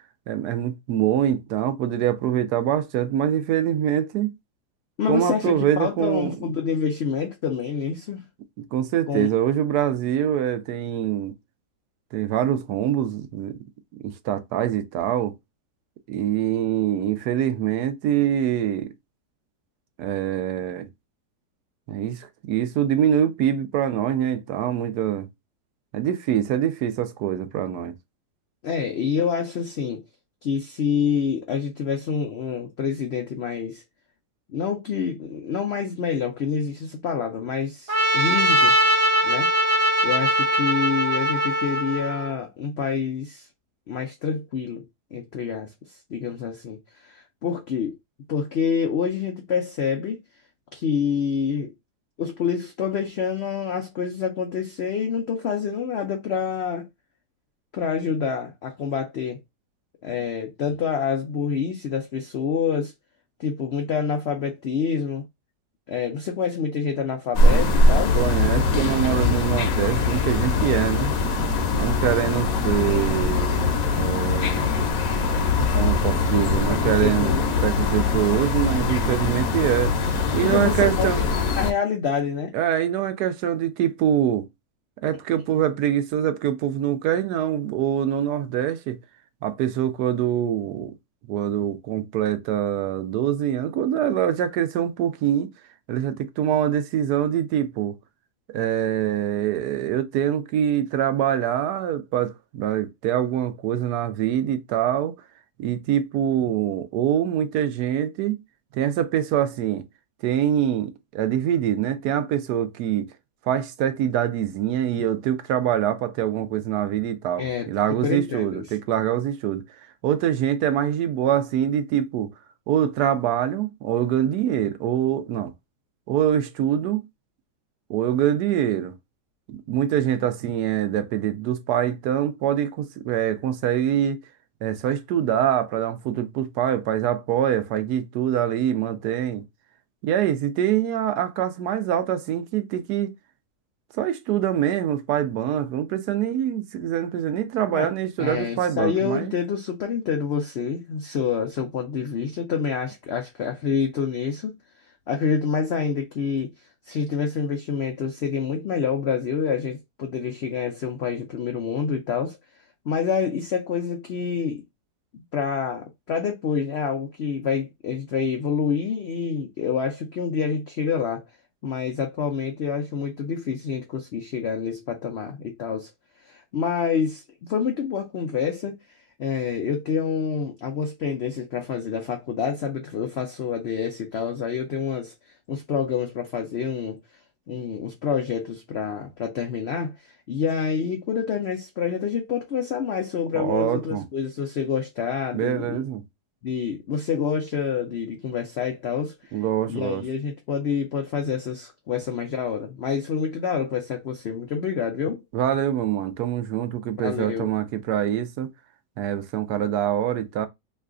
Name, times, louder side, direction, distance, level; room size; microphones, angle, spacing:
voice 1, 0.3-4.3 5.1-6.4 8.6-11.3 12.1-13.6 13.9-15.3 16.1-18.9 20.0-20.9 21.9-25.3 25.9-27.9 68.1-71.1 71.7-74.7 75.7-77.3 77.6-79.9 80.3-81.2 82.5-84.5 85.0-89.0 89.4-90.9 91.3-95.5 95.9-98.0 98.5-105.2 105.6-108.4 108.7-109.8 110.2-113.1 113.5-119.6 120.0-122.3 122.7-125.5 126.1-127.0 127.9-129.0 129.5-134.2 134.6-139.4 140.0-143.1 143.9-149.3 193.3-194.0 195.3-196.0 199.3-200.0 205.3-208.5 209.0-210.5, right 10 dB, 75° right, 1.1 m, -24 dB
voice 2, 5.0-8.3 9.1-9.3 28.6-30.0 30.4-33.8 34.5-38.7 39.2-39.5 40.0-43.5 43.9-44.8 45.1-45.7 46.1-48.0 48.3-50.2 50.7-51.7 52.2-56.9 57.7-59.4 60.0-62.9 63.4-65.2 65.9-68.2 76.7-77.5 80.4-82.5 117.4-117.7 118.0-118.6 147.7-147.9 148.2-154.6 155.1-156.5 156.9-162.4 162.9-164.6 165.3-171.2 171.6-175.9 176.3-177.2 177.5-178.8 179.2-185.1 185.5-187.0 187.5-195.8 196.4-199.4 199.7-205.2 207.0-207.4, left 7 dB, 85° left, 0.5 m, -27 dB
Trumpet, 37.9-42.3, right 1 dB, 35° right, 0.6 m, -21 dB
The Great Outdoors of Kortepohja, 67.3-81.7, left 3 dB, 65° left, 1.0 m, -22 dB
3.2 x 2.3 x 3.6 m
omnidirectional pair, 1.8 m